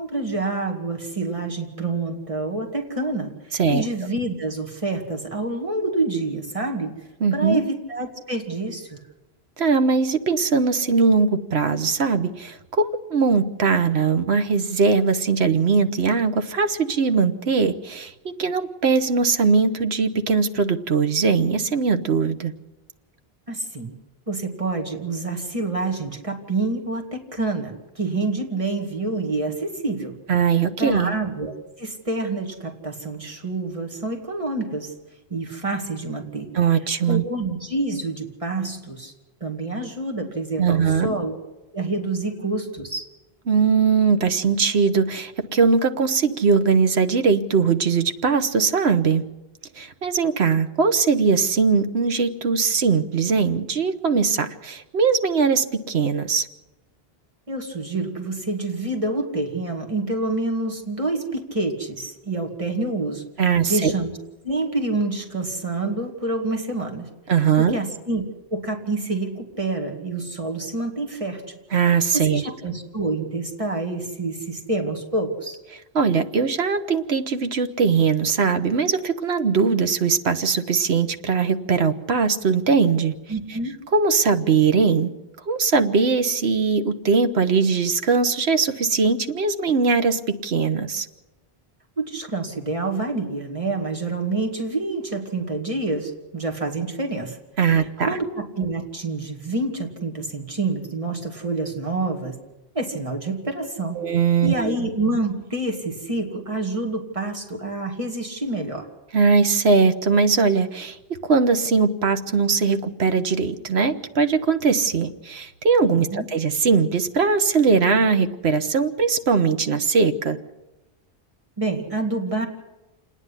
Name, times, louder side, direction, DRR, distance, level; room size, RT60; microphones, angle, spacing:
voice 1, 0.0-7.0 7.3-9.0 23.5-23.9 24.3-30.2 30.8-34.9 35.3-36.5 37.1-39.1 39.4-41.4 41.7-43.1 57.5-63.2 63.6-64.2 64.4-67.1 67.6-71.5 72.1-75.6 83.3-83.7 92.0-97.4 97.8-102.4 102.7-104.0 104.4-108.9 116.1-116.2 121.6-122.5, right 2 dB, 30° right, 2 dB, 2.3 m, -27 dB
voice 2, 7.2-7.6 9.6-22.5 30.3-31.1 36.5-37.2 40.6-41.1 43.5-49.2 49.8-56.5 63.4-63.9 67.3-67.8 71.7-72.4 75.9-83.1 83.9-85.1 85.5-91.1 97.6-98.2 103.9-104.8 109.1-111.0 111.2-120.4, right 5 dB, 80° right, 9 dB, 1.3 m, -20 dB
28.0 x 9.8 x 9.9 m, 1.0 s
omnidirectional pair, 1.1 m